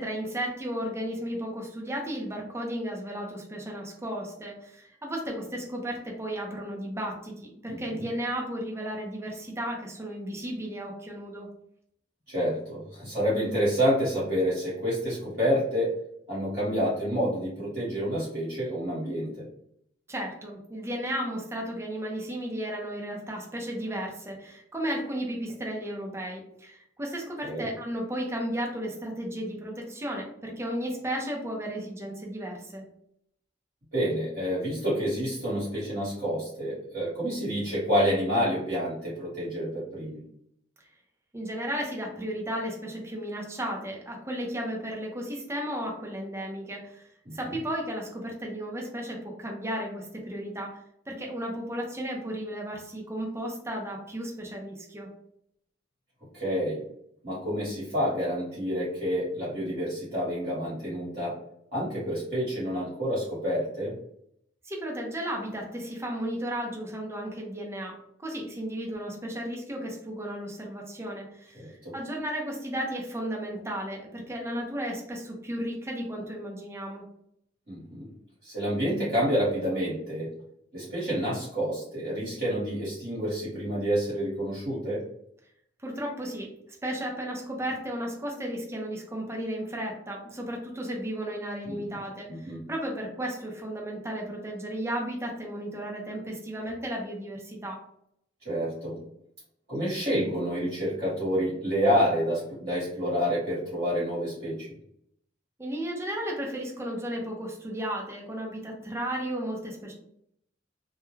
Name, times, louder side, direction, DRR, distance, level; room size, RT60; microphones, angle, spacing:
voice 1, 0.0-11.5 20.1-32.8 41.3-55.1 64.6-77.0 85.8-97.8 105.6-109.9, equal, 15° right, -1 dB, 0.5 m, -34 dB
voice 2, 7.7-8.0 12.3-16.0 16.3-19.5 27.4-27.7 33.9-40.2 47.2-47.6 56.3-56.8 57.2-61.3 61.7-63.9 71.6-71.9 77.7-78.1 78.4-80.3 80.7-85.0 91.7-91.8 92.3-92.6 98.4-99.0 99.7-104.7, equal, 40° right, -9 dB, 1.2 m, -28 dB
2.3 x 2.1 x 3.1 m, 0.72 s
head